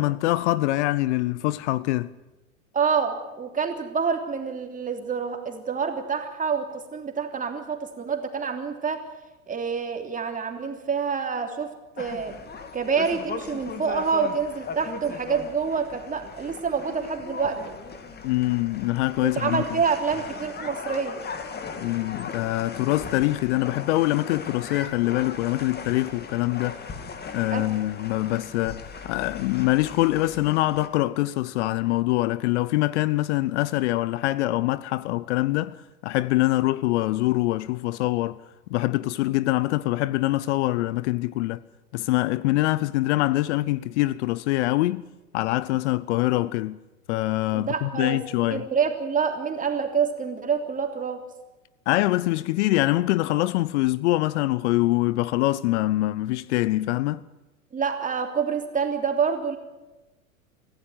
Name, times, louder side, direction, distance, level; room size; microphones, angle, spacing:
voice 1, 0.0-2.1 18.2-19.6 21.8-26.8 27.3-35.8 36.0-38.4 38.7-41.6 41.9-45.0 45.3-46.8 47.1-48.7 51.9-57.2, left 18 dB, 55° left, 0.8 m, -24 dB
voice 2, 2.7-9.0 9.5-11.7 12.0-12.4 12.7-17.7 19.2-21.2 27.5-27.7 47.5-48.2 48.5-51.2 57.7-59.6, right 6 dB, 20° right, 3.2 m, -27 dB
Lake Eacham Tourists Swiming, 12.0-30.9, left 5 dB, 25° left, 2.6 m, -38 dB
24.5 x 15.5 x 9.3 m
hypercardioid pair, 100°, 42 cm